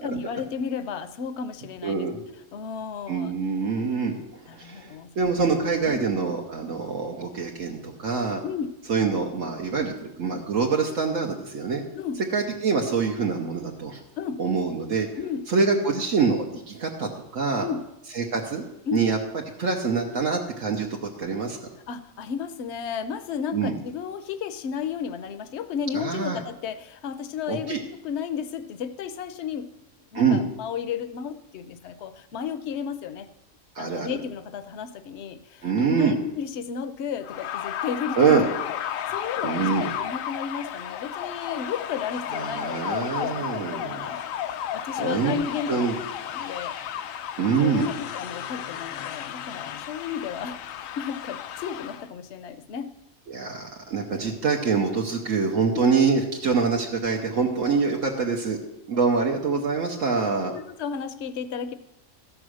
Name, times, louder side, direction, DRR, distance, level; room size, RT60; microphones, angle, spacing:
voice 1, 0.0-2.1 2.5-3.3 4.5-5.4 5.9-6.0 8.4-8.8 11.9-12.2 14.2-14.4 15.2-15.4 17.6-17.8 18.9-19.0 21.9-29.7 30.1-33.3 33.8-44.2 44.7-45.9 46.3-46.7 47.6-52.9 55.7-55.8 60.5-61.7, left 7 dB, 65° left, 13 dB, 0.9 m, -33 dB
voice 2, 1.8-2.2 3.1-4.2 4.5-8.4 8.9-11.8 12.3-14.0 14.4-15.1 15.5-17.7 18.1-18.6 18.9-19.2 19.6-21.6 23.5-23.8 25.9-26.4 27.5-27.8 30.1-30.4 33.7-34.2 35.6-36.2 38.2-38.5 39.4-39.9 42.3-44.1 45.0-45.4 45.7-46.0 47.4-47.9 53.3-58.6 58.9-60.5, right 5 dB, 80° right, -1 dB, 1.5 m, -25 dB
sound 1, 37.2-52.1, left 10 dB, 90° left, 1.0 m, -33 dB
14.0 x 6.3 x 6.3 m, 0.87 s
omnidirectional pair, 1.3 m